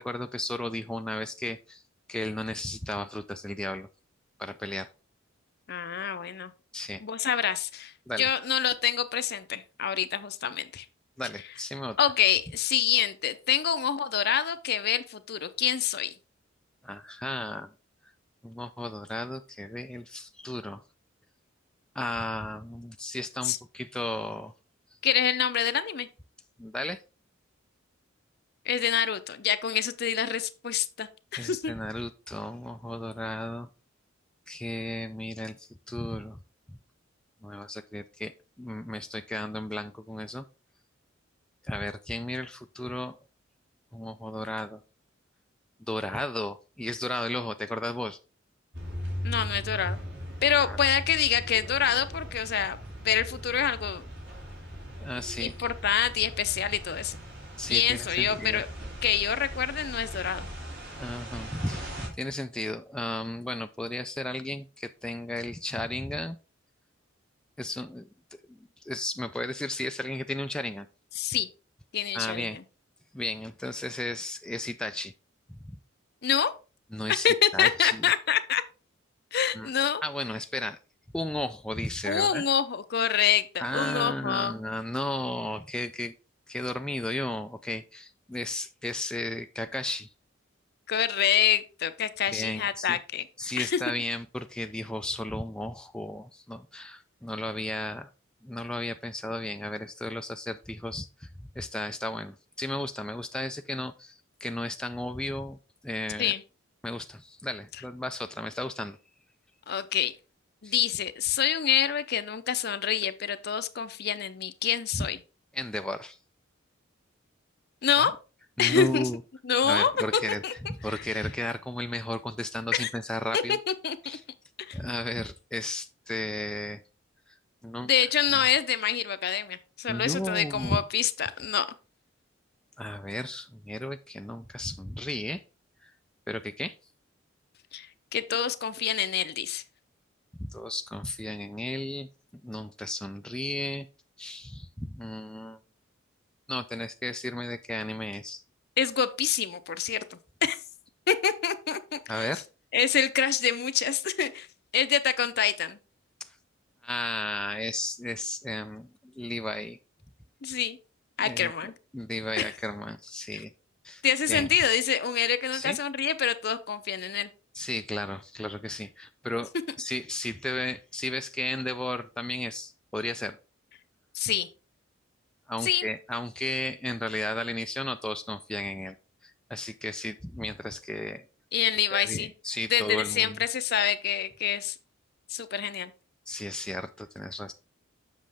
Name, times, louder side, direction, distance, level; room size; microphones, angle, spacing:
voice 1, 0.0-1.8 2.1-3.9 4.4-4.9 6.7-7.0 8.1-8.3 11.2-12.0 16.8-17.7 18.4-20.8 22.0-24.5 26.6-27.0 31.4-33.7 34.5-36.4 37.4-40.4 41.6-43.2 43.9-44.8 45.9-48.2 50.6-50.8 55.0-55.5 57.6-58.6 61.0-66.4 67.6-68.1 68.5-68.6 68.8-70.9 72.1-72.6 73.1-75.1 75.7-75.8 76.9-77.3 77.5-78.0 79.5-79.7 80.0-80.8 81.1-82.4 83.6-86.1 86.5-90.1 92.3-93.0 93.4-98.1 98.4-101.3 101.6-105.6 105.8-106.3 106.8-109.0 110.6-110.7 114.9-115.1 115.5-116.2 118.0-118.1 118.6-119.2 119.6-120.4 120.7-123.6 124.0-124.2 124.7-126.8 127.6-127.9 129.9-130.8 132.8-135.4 135.8-135.9 136.3-136.8 140.4-142.1 142.4-143.9 144.2-145.6 146.5-148.4 152.1-152.4 156.3-156.4 156.8-158.9 159.1-159.8 161.2-161.5 161.9-163.5 163.8-164.0 164.3-164.5 165.5-165.8 167.5-169.5 169.8-173.4 175.5-178.9 179.2-181.3 181.9-183.4 186.3-187.5, left 1 dB, 5° left, 0.3 m, -34 dB
voice 2, 5.7-6.5 7.0-10.9 12.0-16.1 23.4-23.6 25.0-26.1 28.7-31.7 49.2-50.0 50.4-52.8 53.0-54.0 55.4-57.2 57.7-58.7 59.0-60.5 71.2-71.5 71.9-72.5 76.2-76.5 77.2-78.6 79.3-80.0 82.1-84.5 90.9-93.2 93.6-93.8 106.2-106.4 109.7-110.1 110.6-115.2 117.8-118.1 118.6-119.1 119.4-120.5 122.7-122.9 123.3-123.4 123.8-124.2 124.7-124.8 127.8-131.7 137.7-139.6 148.8-150.6 151.1-152.3 152.7-154.5 154.7-155.8 160.4-160.8 161.2-161.7 162.4-162.5 163.3-163.4 164.0-167.3 174.1-174.5 175.6-175.8 181.5-182.3 182.7-184.8 185.3-185.9, left 9 dB, 50° left, 0.6 m, -26 dB
sound 1, 48.7-62.1, equal, 60° right, 2.7 m, -39 dB
7.6 x 6.1 x 3.4 m
head